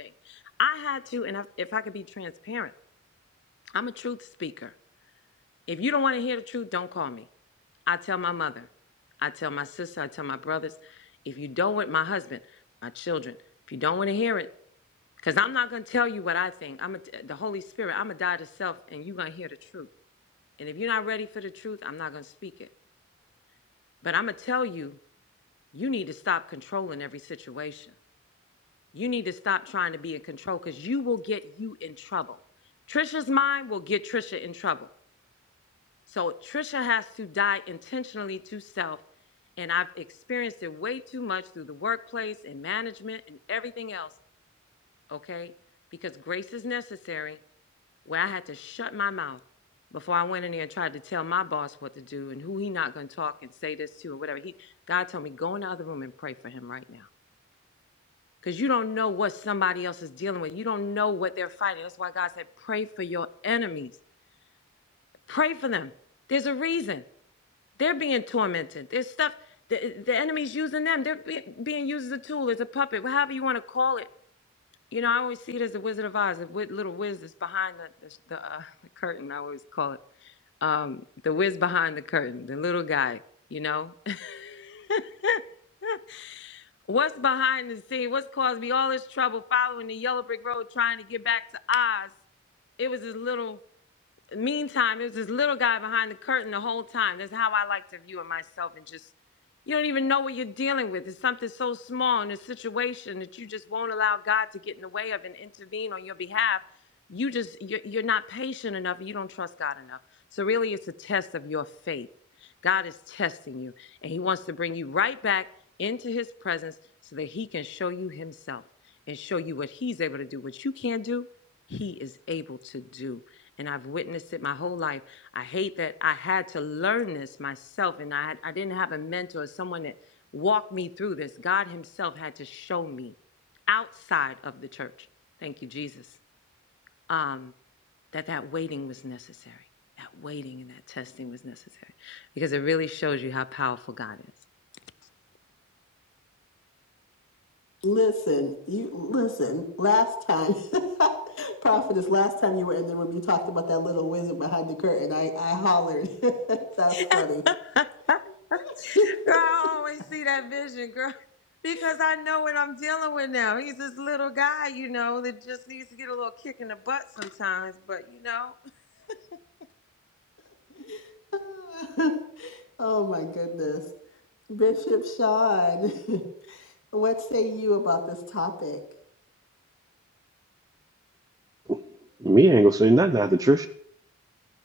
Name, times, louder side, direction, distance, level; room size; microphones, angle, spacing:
voice 1, 0.0-2.7 3.7-4.7 5.7-7.2 7.9-8.7 9.2-11.0 11.3-12.4 12.8-13.4 13.7-14.5 15.2-19.9 20.6-22.7 24.0-25.0 25.7-27.9 28.9-32.4 32.9-34.9 36.1-39.0 39.6-44.1 45.1-45.5 46.0-47.4 48.1-49.4 49.9-53.3 53.6-57.1 58.4-63.9 65.3-65.9 66.3-67.0 67.8-69.4 69.7-74.1 74.9-80.0 80.6-83.2 83.5-85.5 85.8-92.1 92.8-93.6 94.3-99.0 99.7-106.6 107.1-110.0 110.3-112.1 112.6-115.5 115.8-116.7 117.1-118.6 119.1-121.3 121.7-123.2 123.6-129.9 130.3-133.1 133.7-134.9 135.4-136.0 137.1-137.5 138.1-139.6 140.0-141.6 142.0-144.2 156.9-161.2 161.6-168.5 169.1-169.2, left 6 dB, 60° left, 0.5 m, -29 dB
voice 2, 147.8-157.4 158.6-159.4 161.8-161.9 170.8-171.0 171.3-172.1 172.4-173.8 174.5-176.2 176.5-176.6 176.9-178.8, left 2 dB, 90° left, 2.3 m, -25 dB
voice 3, 182.2-183.7, right 1 dB, 20° right, 0.5 m, -18 dB
15.0 x 10.5 x 7.5 m
head